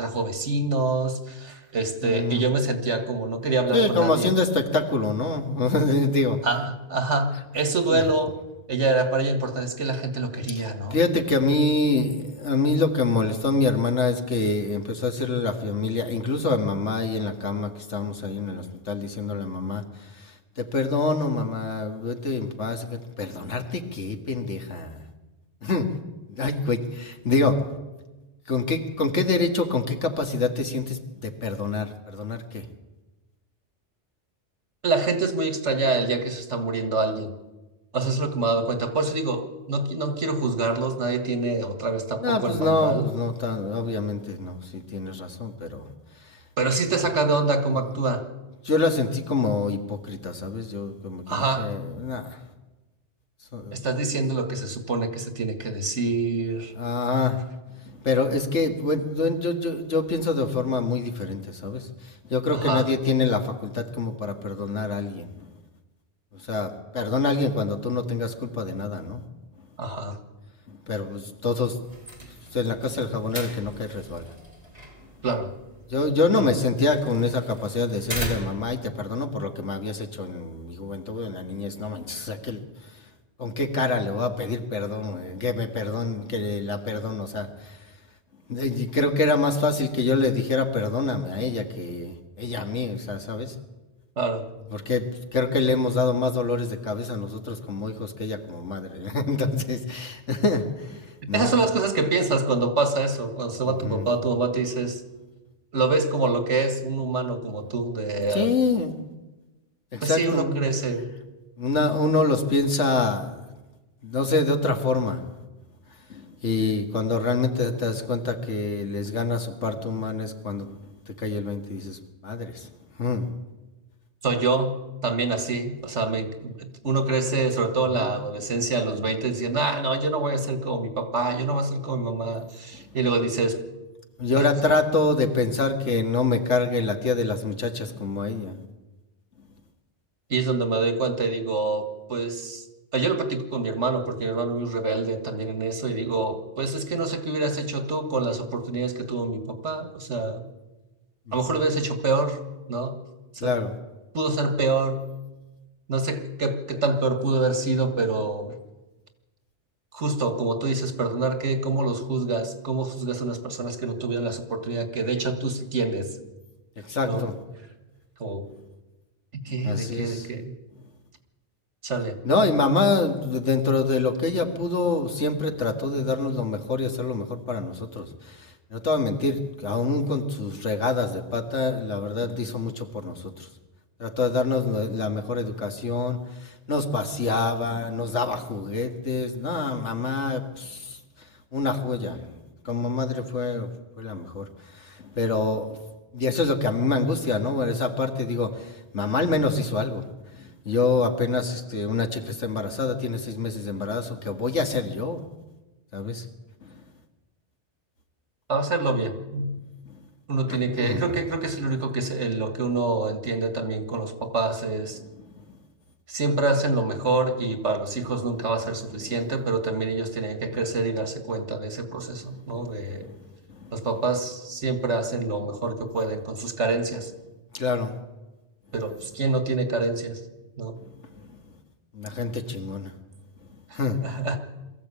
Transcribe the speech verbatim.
trajo vecinos, este, y yo me sentía como, no quería hablar sí, con como nadie. Haciendo espectáculo, ¿no? Digo. Ah, ajá, es su duelo, ella era para ella importante, es que la gente lo quería, ¿no? Fíjate que a mí, a mí lo que molestó a mi hermana es que empezó a decirle a la familia, incluso a mamá ahí en la cama, que estábamos ahí en el hospital, diciéndole a mamá, te perdono, mamá, vete en paz. ¿Perdonarte qué, pendeja? Ay, güey, digo, ¿con qué, con qué derecho, con qué capacidad te sientes de perdonar? ¿Perdonar qué? La gente es muy extraña el día que se está muriendo alguien. O sea, es lo que me he dado cuenta. Por eso digo, no, no quiero juzgarlos, nadie tiene otra vez tampoco no, pues el no, pues no, tan, obviamente no, sí tienes razón, pero... Pero sí te saca de onda cómo actúa. Yo la sentí como hipócrita, ¿sabes? Yo como que Ajá. no sé, nah. So, Estás diciendo lo que se supone que se tiene que decir. Ah, pero es que bueno, yo, yo, yo pienso de forma muy diferente, ¿sabes? Yo creo Ajá. que nadie tiene la facultad como para perdonar a alguien. O sea, perdona a alguien cuando tú no tengas culpa de nada, ¿no? Ajá. Pero pues todos, en la casa del jabonero el que no cae resbala. Claro. Yo, yo no me sentía con esa capacidad de decirle a mamá y te perdono por lo que me habías hecho en mi juventud, en la niñez, no manches, o sea, que, ¿con qué cara le voy a pedir perdón? Que me perdone, que la perdono, o sea, y creo que era más fácil que yo le dijera perdóname a ella que ella a mí, o sea, ¿sabes? Claro. Porque creo que le hemos dado más dolores de cabeza a nosotros como hijos que ella como madre, entonces... no. Esas son las cosas que piensas cuando pasa eso, cuando se va tu papá o tu mamá te dices... Lo ves como lo que es un humano como tú. De, sí, exacto. Pues sí, uno crece. Una, uno los piensa, no sé, de otra forma. Y cuando realmente te das cuenta que les gana su parte humana es cuando te cae el veinte y dices, madres. Mm. Soy yo también así. O sea, me, uno crece, sobre todo en la adolescencia, a los veinte, diciendo, ah, no, yo no voy a ser como mi papá, yo no voy a ser como mi mamá. Y luego dices... Yo ahora trato de pensar que no me cargue la tía de las muchachas como a ella. Y es donde me doy cuenta y digo, pues... Yo lo platico con mi hermano, porque mi hermano es muy rebelde también en eso, y digo, pues es que no sé qué hubieras hecho tú con las oportunidades que tuvo mi papá. O sea, a lo mejor lo hubieras hecho peor, ¿no? O sea, claro. Pudo ser peor. No sé qué, qué tan peor pudo haber sido, pero... Justo, como tú dices, perdonar, que ¿cómo los juzgas? ¿Cómo juzgas a unas personas que no tuvieron las oportunidades que de hecho tú sí tienes? Exacto. ¿No? Como, ¿de qué? Así ¿De qué? Es. ¿De qué? Sale. No, y mamá, dentro de lo que ella pudo, siempre trató de darnos lo mejor y hacer lo mejor para nosotros. No te voy a mentir, aún con sus regadas de pata, la verdad hizo mucho por nosotros. Trató de darnos la mejor educación, nos paseaba, nos daba juguetes. No, mamá, pues, una joya. Como madre fue, fue la mejor. Pero, y eso es lo que a mí me angustia, ¿no? En esa parte digo, mamá al menos hizo algo. Yo apenas, este, una chica está embarazada, tiene seis meses de embarazo, ¿qué voy a hacer yo? ¿Sabes? A hacerlo bien. Uno tiene que, creo que, creo que es lo único que es lo que uno entiende también con los papás es siempre hacen lo mejor y para los hijos nunca va a ser suficiente, pero también ellos tienen que crecer y darse cuenta de ese proceso, ¿no? De, los papás siempre hacen lo mejor que pueden con sus carencias. Claro. Pero pues, ¿quién no tiene carencias, no? La gente chingona.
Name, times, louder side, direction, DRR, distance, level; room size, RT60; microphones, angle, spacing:
voice 1, 0.0-4.3 6.4-8.3 8.7-11.0 34.8-37.3 37.9-43.1 46.6-48.3 51.3-51.7 53.7-56.7 62.5-62.9 69.8-70.2 75.2-75.5 76.3-76.5 94.2-94.4 101.2-105.0 105.7-108.5 110.0-111.1 124.2-124.8 125.0-133.6 134.4-134.5 140.3-142.6 142.9-150.4 151.3-152.4 152.7-153.0 153.4-153.5 154.1-155.0 155.9-158.6 159.9-166.1 167.0-167.3 168.2-168.4 169.5-170.4 171.8-172.2 208.5-209.5 210.3-215.0 216.1-223.1 223.7-227.1 228.7-230.2 230.6-230.8 233.7-234.4, right 3 dB, 90° right, 9 dB, 2.1 m, -26 dB
voice 2, 2.0-2.4 3.7-6.4 7.9-8.0 10.6-10.7 10.9-19.8 20.2-25.0 25.6-25.9 26.3-27.6 28.5-32.6 42.2-45.9 48.6-52.4 53.5-53.8 56.8-57.4 57.9-61.9 62.3-65.3 66.3-69.2 70.7-71.8 72.5-74.3 75.9-82.6 83.4-87.8 88.5-93.5 94.7-101.5 103.6-104.1 108.3-108.9 109.9-110.5 111.6-113.4 114.0-115.2 116.1-120.8 121.2-122.0 122.2-122.7 123.0-123.3 127.9-128.1 134.2-138.6 151.3-151.6 153.4-153.7 166.8-167.3 169.6-170.3 172.2-178.4 178.7-183.5 184.0-191.0 191.5-192.2 192.7-193.7 194.0-194.5 194.7-195.8 196.1-200.0 200.3-205.2 205.9-206.3 206.6-206.8 209.9-210.0 210.5-211.0 215.4-215.5 223.0-223.2 223.6-223.7 227.5-227.9 231.2-231.4 231.9-232.9 233.7-234.0, left 3 dB, 80° left, 6 dB, 2.1 m, -26 dB
sound 1, 71.8-78.8, right 1 dB, 35° right, 3.6 m, -38 dB
22.5 x 14.5 x 8.5 m, 1.1 s
omnidirectional pair, 1.2 m